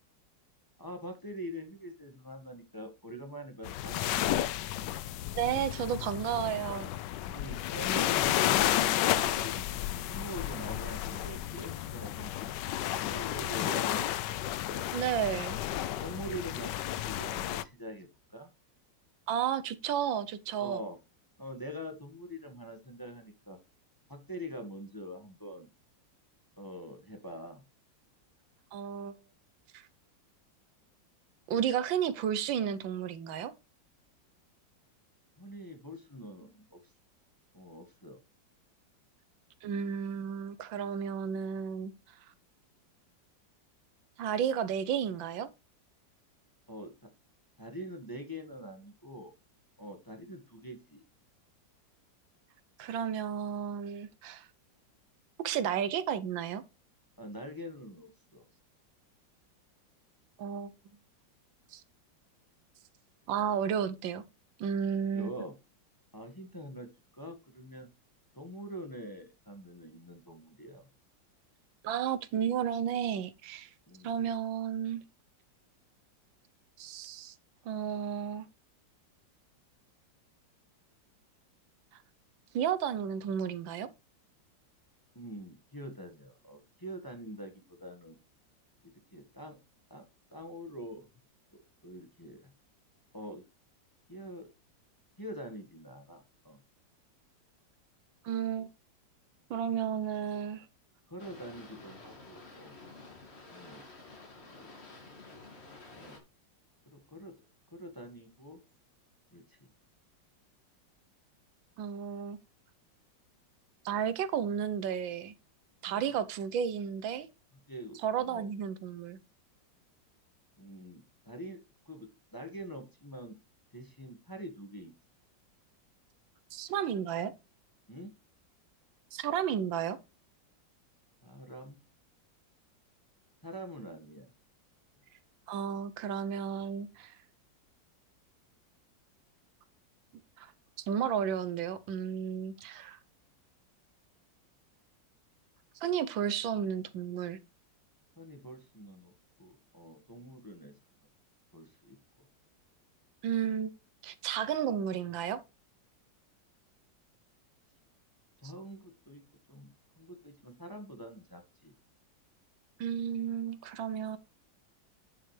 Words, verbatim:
아, 박대리 네, 휴게실에서 만나니까 오래간만에 봐. 네, 저도 반가워요. 아니, 친구가 나오는데 집에 시간을 좀 네. 동물 이름 같이 시작해 볼까? 아, 좋죠, 좋죠. 어, 어, 내가 동물 이름 하나 생각하니까 박대리가 먼저 한번 어 해봐. 어, 우리가 흔히 볼 수 있는 동물인가요? 흔히 볼 수는 없, 어, 없어. 음, 그러면은, 다리가 네 개인가요? 어, 다, 다리는 네 개는 아니고, 어, 다리는 두 개지. 그러면, 혹시 날개가 있나요? 아, 날개는 없어. 어, 아, 어려운데요. 음, 어려워. 아, 힌트 하나 줄까? 그러면 동물원에 가면은 있는 동물이야. 아, 동물원에, 음, 그러면, 어, 기어다니는 동물인가요? 음, 기어다녀. 어, 기어다닌다기보다는 이렇게 땅, 땅, 땅으로 어, 이렇게 어, 기어, 기어다니진 않아. 어, 음, 그러면은, 걸어 다니기도 하고, 어, 어, 걸어, 걸어, 걸어 다니고, 그렇지. 어, 날개가 없는데, 다리가 두 개인데, 이게, 걸어 뭐, 다니는 동물. 음, 다리, 그, 날개는 없지만 대신 팔이 두 개 있지. 사람인가요? 응? 사람인가요? 사람? 사람은 아니야. 어, 그러면, 정말 어려운데요. 음, 흔히 볼 수 없는 동물. 흔히 볼 수는 없고, 어, 동물원에서는 볼 수 있고. 음, 작은 동물인가요? 작은 것도 있고 좀 큰 것도 있지만 사람보다는 작지. 음, 그러면,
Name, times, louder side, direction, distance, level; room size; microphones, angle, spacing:
voice 1, 0.8-4.5 7.3-9.6 10.1-12.3 13.0-14.1 14.6-14.9 16.0-18.5 20.6-21.0 21.4-23.6 24.1-25.7 26.6-27.6 35.4-36.9 37.5-38.2 46.7-46.9 47.6-49.3 49.8-51.0 57.2-58.4 65.1-65.5 66.1-66.9 67.1-67.9 68.3-70.9 73.9-74.3 85.1-88.2 88.8-89.6 89.9-90.0 90.3-91.1 91.8-92.5 93.1-93.4 94.1-94.5 95.2-96.6 101.1-102.8 103.5-103.8 104.4-104.7 105.9-106.2 106.9-107.3 107.7-108.6 109.3-109.7 115.9-116.1 117.7-118.5 120.6-121.6 121.8-123.4 123.7-124.9 127.9-128.1 131.2-131.8 133.4-134.3 142.7-142.8 148.2-149.1 149.4-150.7 151.5-152.0 158.4-159.2 159.5-161.7, equal, 10° left, 1.4 m, -44 dB
sound 1, 3.6-17.6, left 12 dB, 75° left, 1.2 m, -32 dB
voice 2, 5.3-6.9 14.9-15.6 19.3-20.8 28.7-29.2 29.7-29.9 31.5-33.5 39.6-41.9 44.2-45.5 52.8-54.5 55.4-56.6 60.4-60.7 61.7-61.8 63.3-64.2 64.6-65.3 71.8-73.7 74.0-75.0 76.8-77.3 77.6-78.5 82.5-83.9 98.2-98.7 99.5-100.7 111.8-112.4 113.8-115.3 115.8-117.3 118.0-119.2 126.5-127.3 129.1-130.0 135.5-137.1 140.4-140.5 140.8-143.0 145.8-147.4 153.2-153.7 154.0-155.4 162.8-164.2, right 8 dB, 90° right, 1.6 m, -32 dB
Boat Water vehicle, 101.2-106.2, left 3 dB, 35° left, 2.4 m, -51 dB
9.9 x 7.6 x 3.2 m
omnidirectional pair, 2.0 m